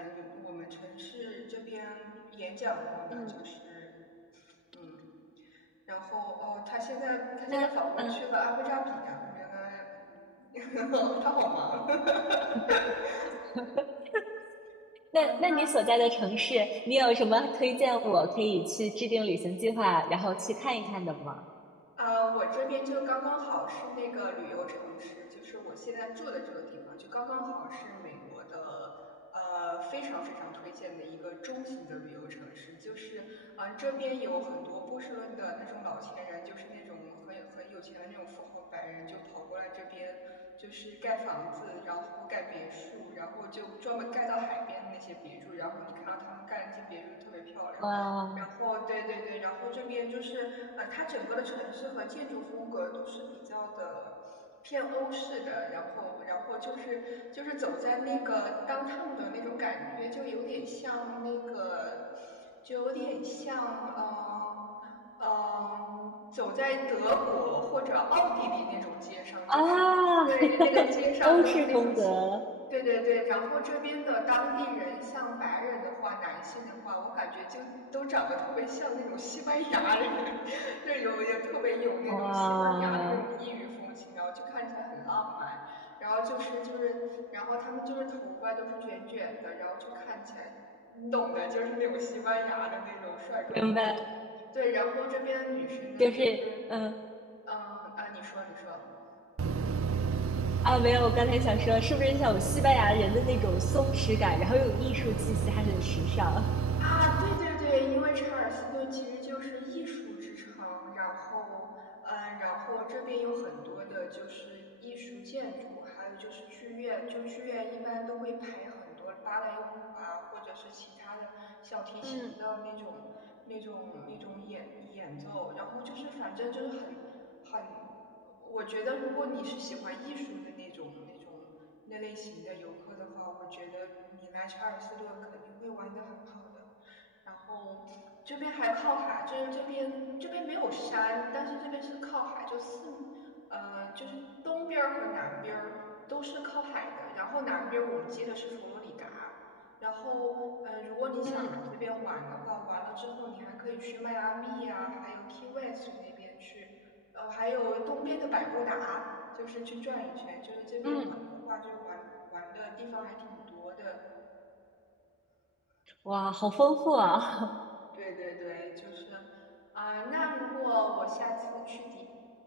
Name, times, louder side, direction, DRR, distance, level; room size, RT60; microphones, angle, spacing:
voice 1, 0.0-3.9 4.7-5.0 5.9-10.3 10.5-13.3 15.2-15.7 22.0-28.9 29.3-40.2 40.6-48.1 48.4-54.1 54.6-62.3 62.6-69.7 70.3-72.0 72.7-87.0 87.3-90.5 90.9-93.9 94.5-96.6 97.5-98.8 106.8-111.7 112.0-123.0 123.5-127.0 127.5-127.8 128.4-131.5 131.9-137.8 138.3-143.0 143.5-144.2 144.4-145.7 146.1-149.3 149.8-150.4 150.6-156.7 157.1-159.1 159.4-162.0 162.3-163.2 163.5-164.0 168.0-169.2 169.7-172.0, left 1 dB, 45° left, 4 dB, 3.5 m, -35 dB
voice 2, 13.5-13.9 14.1-14.2 15.1-21.4 47.8-48.5 69.5-70.8 71.2-72.4 82.1-83.2 93.5-94.0 96.0-96.4 96.7-97.0 100.6-106.5 122.0-122.3 151.2-151.5 160.8-161.1 166.1-167.6, equal, 5° right, 4 dB, 0.6 m, -28 dB
sound 1, 99.4-107.4, right 6 dB, 75° right, 0.6 m, -30 dB
26.5 x 17.0 x 8.8 m, 2.8 s
head